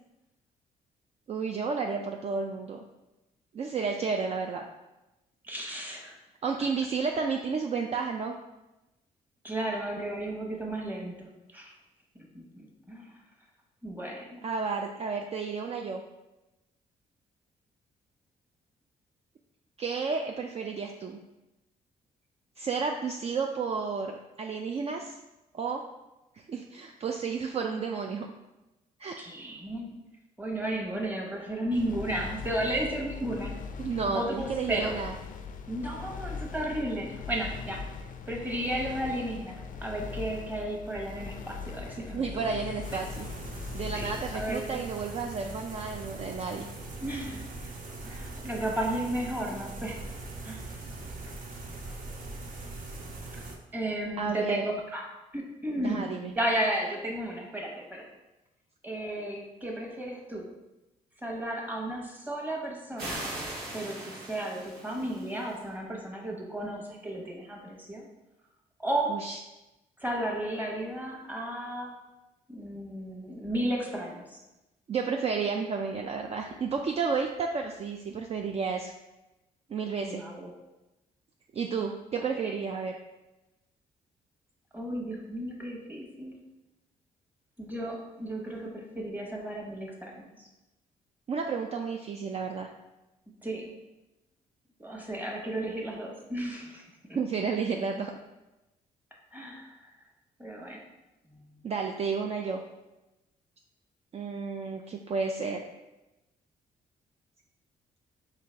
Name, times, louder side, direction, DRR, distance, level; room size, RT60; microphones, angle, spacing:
voice 1, 1.3-2.8 3.5-4.7 6.4-8.4 14.4-16.0 19.8-21.2 22.6-25.2 25.5-25.8 26.3-28.3 29.0-29.2 33.8-35.1 42.1-43.3 43.7-46.7 54.2-54.7 55.8-56.3 69.1-69.4 74.9-78.9 79.7-80.2 81.5-82.9 91.3-92.7 97.1-98.1 101.6-102.6 104.1-105.6, right 5 dB, 40° right, 2 dB, 0.4 m, -31 dB
voice 2, 5.4-6.2 9.4-11.7 12.3-13.2 13.8-14.4 29.2-30.0 30.4-33.6 34.1-35.0 35.7-37.8 38.3-43.1 43.9-44.9 47.0-47.7 48.0-50.0 50.4-50.6 53.3-53.4 53.7-55.0 55.3-58.1 58.8-60.5 61.2-63.3 63.7-68.0 68.8-69.2 70.0-72.0 72.5-74.4 80.0-80.5 82.2-82.6 84.7-86.4 87.6-90.4 93.4-93.7 94.8-97.2 99.3-99.7 100.4-100.8 101.3-101.6, right 1 dB, 10° right, 0 dB, 1.0 m, -34 dB
sound 1, 31.7-44.7, left 5 dB, 55° left, 0.4 m, -40 dB
sound 2, 42.8-53.6, right 2 dB, 55° right, 0.8 m, -41 dB
sound 3, 63.0-65.6, right 1 dB, 80° right, 1.3 m, -39 dB
3.8 x 3.2 x 3.3 m, 1.0 s
supercardioid pair, 65°, 17 cm